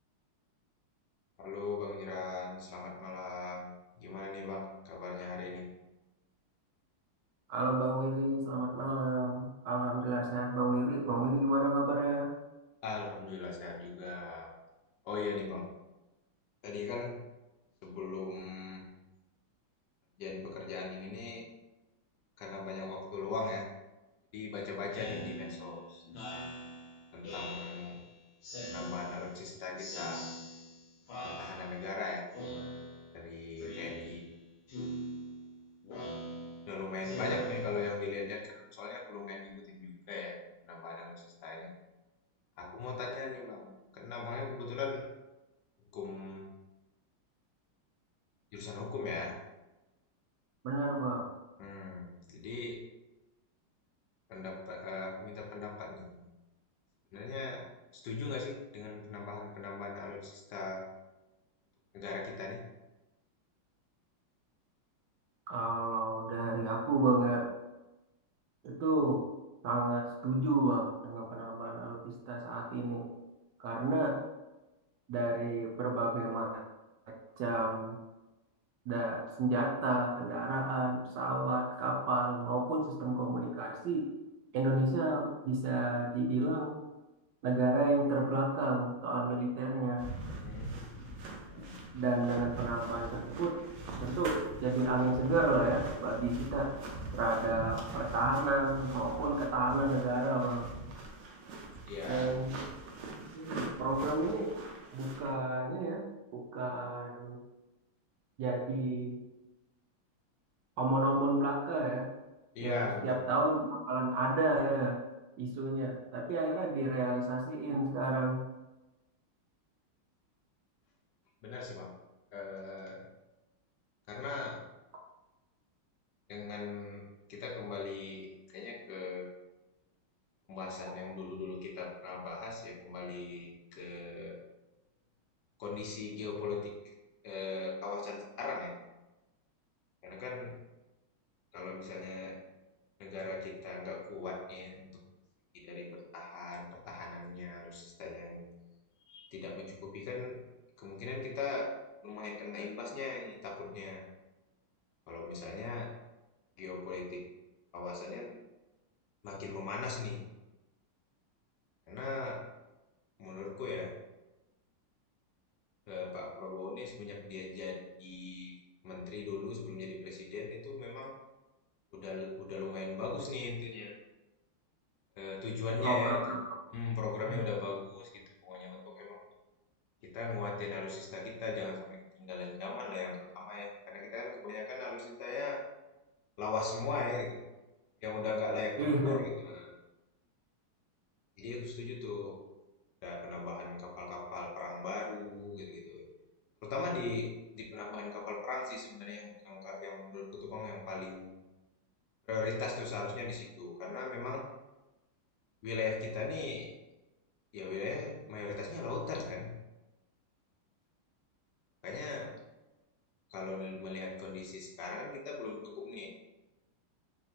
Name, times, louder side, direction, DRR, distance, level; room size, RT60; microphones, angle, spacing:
voice 1, 1.4-3.7 4.0-5.7 12.8-14.5 15.0-15.7 16.6-17.3 17.8-18.9 20.2-21.5 22.4-23.7 24.3-26.0 27.1-28.0 28.7-30.4 31.2-32.2 33.1-34.3 36.7-40.3 40.6-41.7 42.6-45.1 45.9-46.5 48.5-49.4 51.6-52.8 54.3-56.2 57.1-60.9 61.9-62.6 90.4-92.0 101.9-102.3 112.5-113.1 121.4-121.9 122.3-123.0 124.1-124.6 126.3-129.3 130.5-134.4 135.6-136.7 137.2-138.7 140.0-140.6 141.5-142.4 143.0-144.9 145.5-148.5 149.0-150.4 150.8-151.7 152.0-154.1 155.1-155.9 156.6-157.3 157.7-158.3 159.2-160.2 161.9-162.4 163.2-163.9 165.9-168.6 168.8-171.1 171.9-173.9 175.2-176.4 176.7-179.2 180.0-185.6 186.4-187.4 188.0-189.7 191.4-192.4 193.0-196.0 196.6-201.3 202.3-204.5 205.6-206.7 207.5-209.6 211.8-212.4 213.3-216.1, left 4 dB, 65° left, -2 dB, 1.1 m, -39 dB
voice 2, 7.5-12.3 50.6-51.3 65.5-67.5 68.6-69.3 69.6-73.1 73.6-74.2 75.1-76.6 77.1-78.0 78.9-84.0 84.5-86.7 87.4-90.1 91.9-93.6 94.0-96.7 97.1-100.7 102.0-102.5 103.3-104.5 104.9-106.0 106.3-107.4 108.4-109.2 110.8-112.1 112.6-115.0 115.4-118.4 175.8-176.4 177.3-177.4 188.8-189.1, right 2 dB, 70° right, 0 dB, 1.0 m, -31 dB
Speech synthesizer, 24.9-28.1 28.4-29.5 29.8-30.8 31.1-32.0 32.3-33.2 33.6-34.4 34.7-38.2, equal, 80° left, 1.5 m, -43 dB
sound 1, 90.0-105.3, right 2 dB, 90° right, 1.6 m, -43 dB
4.2 x 2.5 x 2.8 m, 1.0 s
omnidirectional pair, 2.3 m